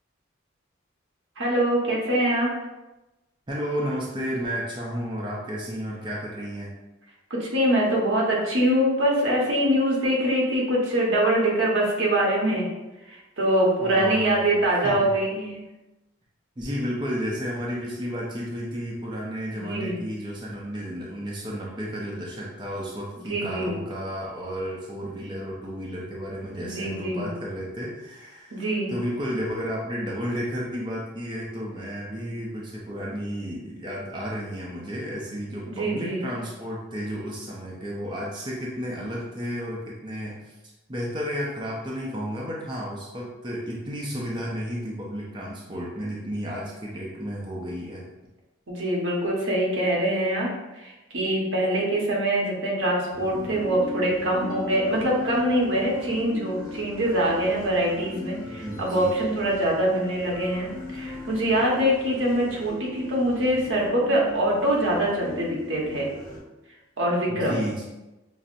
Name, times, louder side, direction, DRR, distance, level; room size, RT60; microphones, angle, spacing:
voice 1, 1.4-2.5 7.3-12.6 13.1-15.6 19.5-20.0 23.3-23.8 26.6-27.3 28.5-28.9 35.7-36.2 48.7-50.5 50.7-66.1 67.0-67.6, right 1 dB, 80° right, -3 dB, 1.0 m, -24 dB
voice 2, 3.5-6.7 13.8-15.1 16.6-40.5 40.9-48.1 58.6-59.1 67.3-67.9, equal, 25° right, -4 dB, 0.5 m, -32 dB
Paris Christmas Street Ambience (harpist people cars), 53.1-66.4, left 3 dB, 25° left, 1.1 m, -38 dB
5.5 x 2.0 x 2.5 m, 1.0 s
head